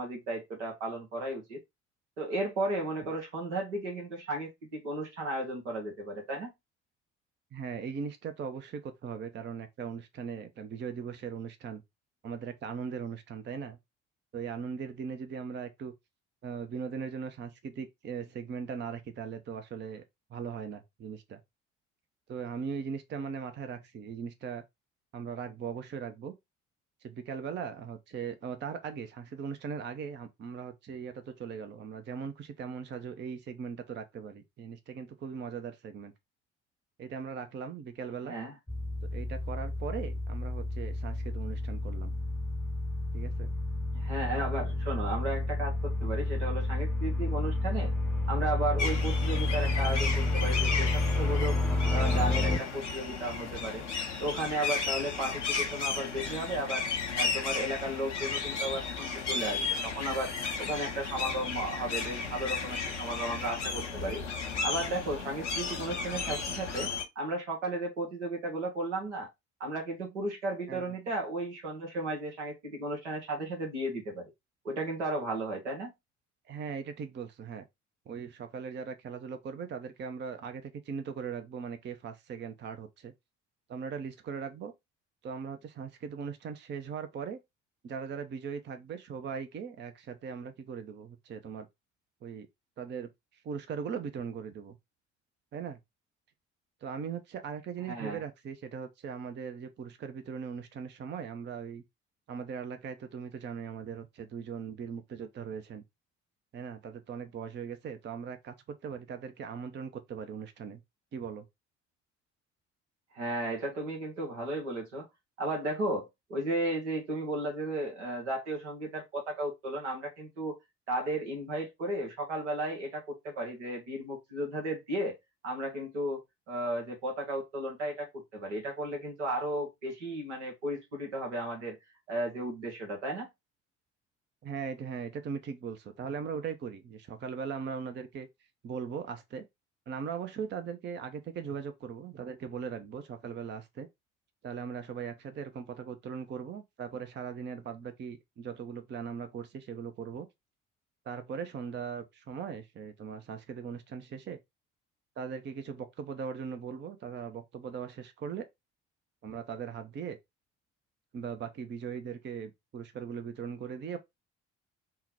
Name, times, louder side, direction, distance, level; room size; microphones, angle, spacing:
voice 1, 0.0-1.6 2.2-6.5 38.2-38.5 43.9-47.9 48.3-51.6 51.9-53.8 54.2-56.9 57.2-60.3 60.6-64.2 64.6-66.9 67.2-69.3 69.6-74.3 74.6-75.9 97.9-98.2 113.1-115.0 115.4-120.5 120.9-125.1 125.4-126.2 126.5-131.8 132.1-133.3, right 1 dB, 75° right, 1.1 m, -34 dB
voice 2, 7.5-11.8 12.2-13.8 14.3-15.9 16.4-20.0 20.3-21.4 22.3-24.6 25.1-26.3 27.0-36.1 37.0-38.3 39.0-42.2 43.1-43.5 70.7-70.8 76.5-77.7 78.1-83.1 83.7-84.7 85.2-87.4 87.8-91.7 92.2-92.5 92.8-94.8 95.5-95.8 96.8-101.8 102.3-105.8 106.5-110.8 111.1-111.5 134.4-138.3 138.6-139.5 139.9-143.9 144.4-150.3 151.1-154.4 155.2-158.5 159.2-160.2 161.1-164.0, right 6 dB, 30° right, 0.6 m, -39 dB
sound 1, 38.7-52.6, left 2 dB, 5° left, 0.8 m, -30 dB
Many seagulls, 48.8-67.0, left 5 dB, 85° left, 0.7 m, -34 dB
3.8 x 2.1 x 4.1 m
figure-of-eight pair, 50°, 35 cm